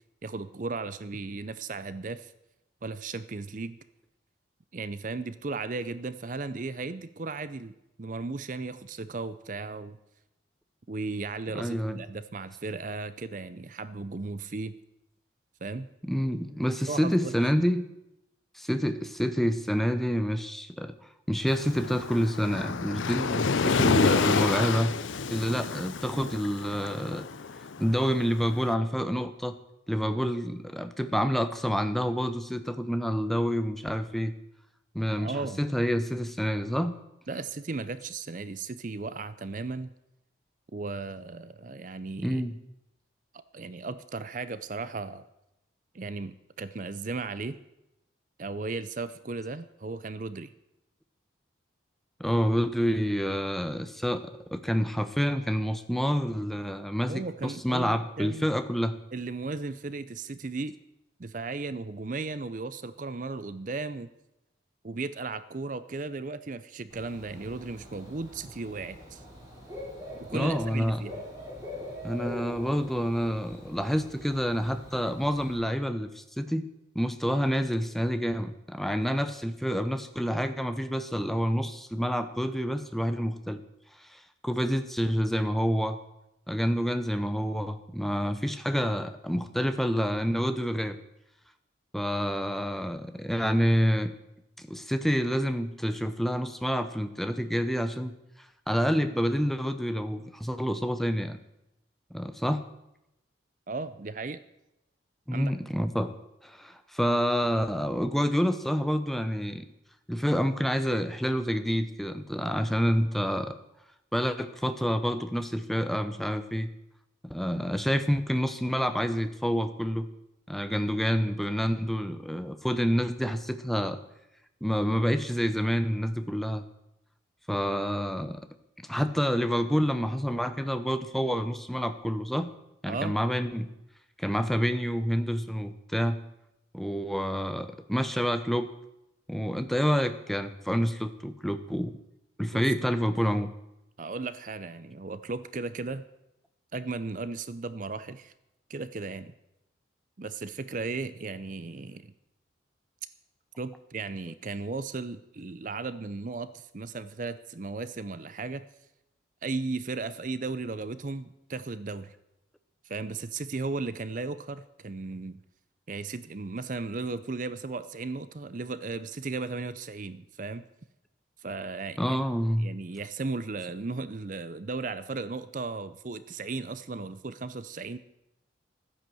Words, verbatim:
ياخد الكوره علشان بينافس على الهداف، ولا في الشامبيونز ليج. يعني فاهم، دي بطوله عاديه جدا، فهالاند ايه هيدي الكوره عادي لمرموش، يعني ياخد ثقه وبتاع و... ويعلي رصيد ايوه. الاهداف مع الفرقه كده، يعني حب الجمهور فيه. فاهم. مم. بس هو السيتي افضل السنة دي، السيتي السيتي السنة دي مش مش هي السيتي بتاعت كل سنة يعني. مش دي السيتي المرعبة اللي لأ بتاخد ال- الدوري من ليفربول على فرق نقطة. ليفربول بتبقى عاملة أقصى ما عندها وبرضه السيتي تاخد منها الدوري ومش عارف إيه. م- مش اه حسيتها هي السيتي السنة دي صح؟ لا، السيتي ما جاتش السنه دي، السيتي وقع تماما. ويعني مم. يعني اكتر حاجه بصراحه يعني كانت مأزمه عليه، او هي السبب في كل ده، هو كان رودري. اه رودري آه، س- كان حرفيا كان مسمار ل- هو ماسك كان نص هو ملعب كان بالفرقة كلها. اللي موازن فرقه السيتي دي دفاعيا وهجوميا، وبيوصل الكره من ورا لقدام، و- وبيتقل على الكوره وكده. دلوقتي ما فيش الكلام ده، يعني رودري مش موجود، سيتي وقعت بكل اه الاسامي اللي انا فيها. انا برضو انا لاحظت كده يعني. حتى معظم اللعيبه اللي في السيتي مستواها نازل السنه دي جامد يعني، مع انها نفس الفرقه بنفس كل حاجه. ما فيش بس اللي هو نص الملعب رودري بس الوحيد المختلف. كوفازيتش زي ما هو، جاندوجان زي ما هو، ما فيش حاجه مختلفه الا ان رودري غير. ف يعني السيتي لازم تشوف لها نص ملعب في الانتقالات الجايه دي، عشان على الاقل يبقى بديل لرودري لو حصل له اصابه تانية يعني. آه، صح؟ اه دي حقيقه. عندك حق. مم. ف ف جوارديولا الصراحة برضو يعني الفرقة ممكن عايزة إحلال وتجديد كده. أنت عشان أنت بقالك فترة برضو بنفس الفرقة مش عارف إيه. آه، شايف ممكن نص الملعب عايز يتفور كله. آه، جندوجان، برناندو، آه، فودن، الناس دي حسيتها ما ما بقتش زي زمان الناس دي كلها. ف حتى ليفربول لما حصل معاه كده برضه فور نص الملعب كله صح؟ يعني كان معاه اه باين، كان معاه فابينيو وهندرسون وبتاع، ومشى بقى كلوب. وانت ايه رأيك يعني في ارن سلوت وكلوب والفريق بص، بتاع ليفربول عموما؟ هقول لك حاجه، يعني هو كلوب كده كده اجمد من ارني سلوت ده بمراحل، كده كده يعني. بس الفكره ايه يعني، كلوب يعني كان واصل لعدد من النقط في مثلا في ثلاث مواسم ولا حاجه، اي فرقه في اي دوري لو جابتهم تاخد الدوري. فاهم. بس السيتي هو اللي كان لا يقهر، كان يعني سيتي مثلا ليفربول جايبه سبعة وتسعين نقطه، ليفر آه، السيتي جايبه ثمانية وتسعين. فاهم. ف اه يعني يحسموا ال- النه- الدوري على فرق نقطه فوق ال تسعين اصلا، ولا فوق ال خمسة وتسعين.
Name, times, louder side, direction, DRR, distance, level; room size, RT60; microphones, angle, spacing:
voice 1, 0.2-2.3 2.8-3.8 4.7-7.7 8.0-10.0 10.9-14.8 15.6-15.9 16.9-17.3 35.1-35.6 37.3-39.9 40.7-42.4 43.5-45.2 45.9-47.6 48.4-50.5 57.1-58.5 59.1-60.8 61.2-64.1 64.8-69.2 70.2-71.2 103.7-104.4 105.3-105.5 132.9-133.2 142.5-142.6 144.0-146.0 146.7-148.3 148.7-149.3 150.2-152.1 153.6-158.6 159.4-162.1 162.8-165.4 165.9-170.6 171.4-172.2 172.6-178.0, right 3 dB, 40° right, 14 dB, 0.5 m, -36 dB
voice 2, 11.5-12.0 16.0-17.9 18.5-20.9 21.3-25.0 25.3-27.3 27.8-29.6 29.9-34.3 34.9-35.3 35.6-37.0 42.2-42.6 52.2-59.0 70.3-71.0 72.0-76.7 76.9-83.6 84.0-86.0 86.5-91.0 91.9-94.1 94.6-98.1 98.7-101.4 102.1-102.6 105.3-106.1 106.4-109.7 110.1-113.6 114.1-116.7 117.2-120.1 120.5-124.0 124.6-126.6 127.5-128.5 128.8-132.5 132.8-133.7 134.2-136.2 136.7-138.7 139.3-141.9 142.4-143.5 172.0-172.7, equal, ahead, 9 dB, 0.7 m, -28 dB
Waves surf, 21.5-28.6, left 5 dB, 85° left, 0.6 m, -28 dB
Bird / Cricket, 66.9-75.5, left 1 dB, 15° right, 4.8 m, -43 dB
13.5 x 10.0 x 7.8 m, 0.88 s
head